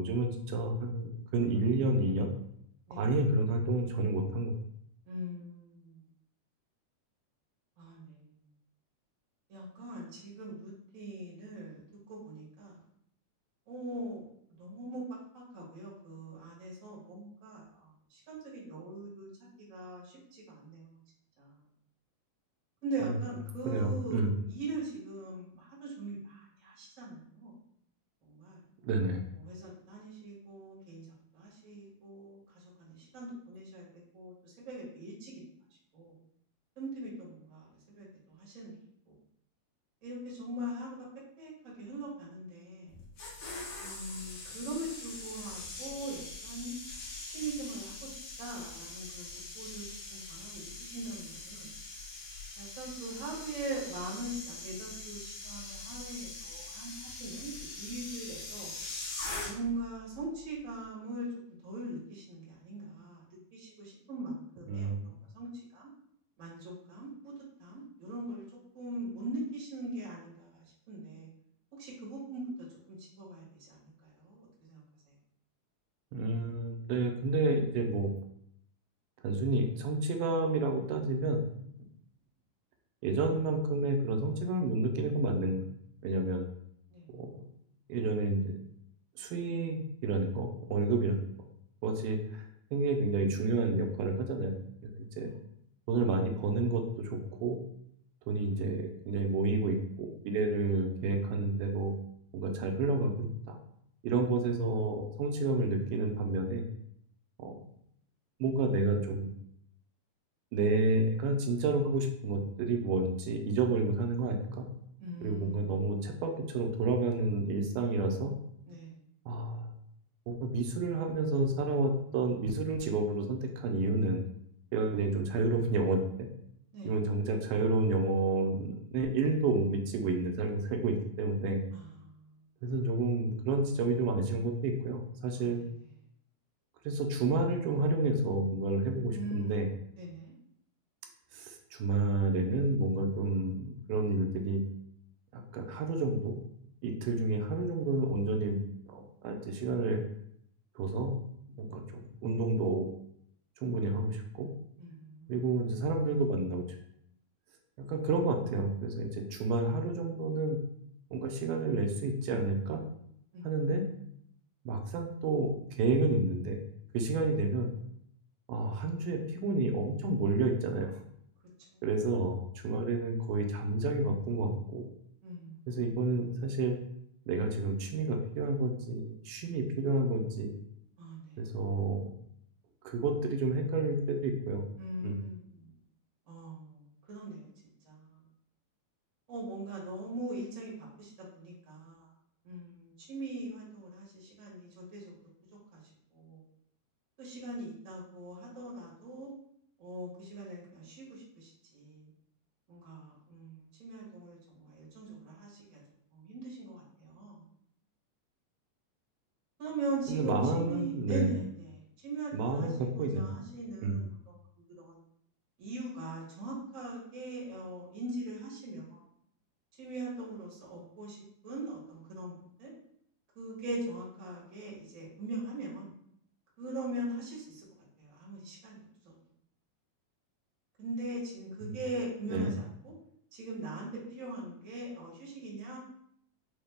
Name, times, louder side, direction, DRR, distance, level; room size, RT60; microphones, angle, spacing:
voice 1, 0.0-2.3 3.0-4.5 23.7-24.3 28.8-29.3 64.7-65.0 76.1-78.1 79.2-81.5 83.0-85.6 86.0-86.5 87.1-87.4 87.9-88.6 89.2-91.2 91.8-92.4 92.7-94.5 94.8-95.3 95.9-97.6 98.3-101.9 102.3-103.6 104.0-106.6 107.4-107.6 108.4-109.3 110.5-114.7 115.2-118.3 119.3-119.7 120.3-124.2 124.7-126.3 126.9-131.6 132.6-135.6 136.9-139.7 141.3-144.6 145.3-146.4 146.8-148.6 148.9-150.0 150.8-151.2 151.6-152.9 153.6-154.5 155.3-156.6 157.8-160.6 161.1-162.8 163.4-163.9 164.7-166.6 166.9-167.7 168.5-171.0 171.8-172.4 172.6-174.9 175.7-176.8 177.3-180.5 181.4-182.1 182.8-184.6 185.0-185.2 210.1-211.3 212.3-213.2 213.8-214.0 232.3-232.5, right 2 dB, 90° right, 4 dB, 2.1 m, -30 dB
voice 2, 5.0-6.0 7.8-8.4 9.5-11.8 12.1-12.8 13.7-14.3 14.6-15.0 15.3-19.3 19.6-21.0 21.4-21.6 22.8-27.5 28.2-28.6 29.3-31.1 31.3-33.9 34.1-35.4 35.9-36.2 36.8-38.7 39.1-39.2 40.0-40.9 41.4-42.9 43.8-46.7 47.2-51.7 52.6-58.7 59.4-61.3 61.6-63.2 63.5-65.5 65.7-65.9 66.4-67.3 67.6-68.4 68.7-71.3 71.8-72.4 72.9-74.8 86.9-87.1 95.3-95.4 115.0-115.8 118.6-119.0 126.7-126.9 131.7-132.3 135.3-135.6 139.1-139.7 139.9-140.3 154.8-155.4 163.3-163.7 171.7-171.8 175.2-175.8 181.0-181.4 184.8-185.7 186.3-187.5 187.8-188.2 189.3-192.1 192.4-195.1 195.7-195.8 196.1-196.4 197.2-199.3 199.8-202.1 202.7-205.8 206.1-207.4 209.6-215.0 215.6-219.0 219.8-222.7 223.3-225.9 226.6-227.6 228.0-229.1 230.8-232.9 233.3-235.8, right 2 dB, 65° right, -5 dB, 0.8 m, -41 dB
sound 1, 42.9-59.9 60.1-60.4, left 3 dB, 70° left, 1.3 m, -43 dB
5.0 x 2.1 x 3.3 m, 0.69 s
omnidirectional pair, 3.7 m